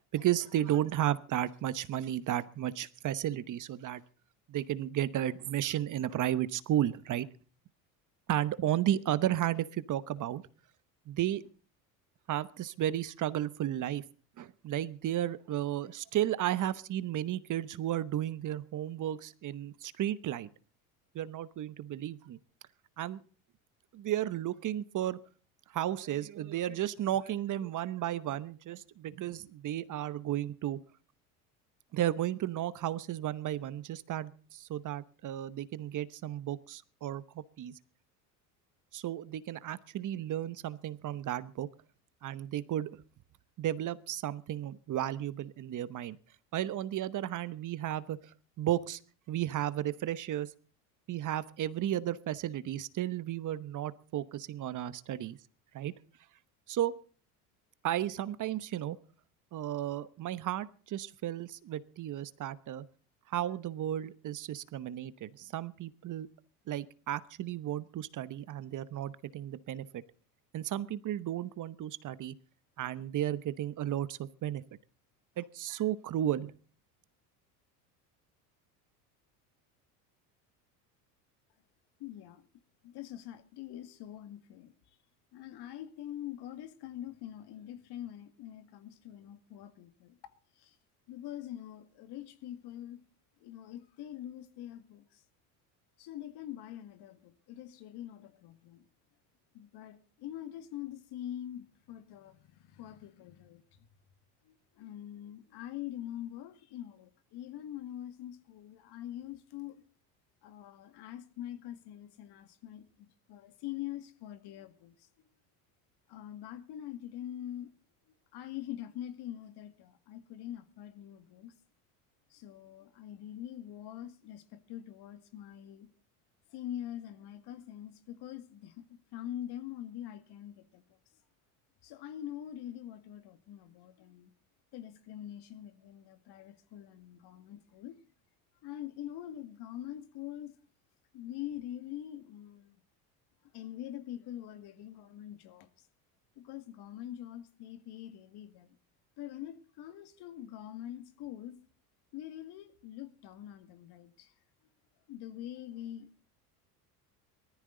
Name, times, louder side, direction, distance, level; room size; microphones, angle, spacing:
voice 1, 0.1-4.0 4.5-7.3 8.3-10.4 11.1-11.4 12.3-14.0 14.4-20.5 21.1-22.4 23.0-23.2 23.9-25.2 25.7-30.8 31.9-37.7 38.9-41.7 42.2-42.9 43.6-46.2 46.5-49.0 49.3-50.5 51.1-55.4 55.7-55.9 56.7-56.9 57.8-59.0 59.5-62.9 63.3-66.3 66.7-70.0 70.5-72.3 72.8-74.6 75.4-76.5, right 12 dB, 45° right, 1.0 m, -33 dB
voice 2, 82.0-82.5 82.8-84.7 85.3-90.2 90.6-90.8 91.1-93.0 93.4-95.2 96.0-98.9 99.5-103.6 104.4-109.8 110.4-115.1 116.1-117.7 118.3-121.5 122.3-125.9 126.5-130.8 131.8-134.3 134.7-137.9 138.6-140.6 141.1-142.8 143.5-145.9 146.4-148.8 149.2-151.6 152.1-154.3 155.1-156.2, left 12 dB, 60° left, 2.1 m, -44 dB
19.5 x 14.0 x 3.9 m
supercardioid pair, 90°, 45 cm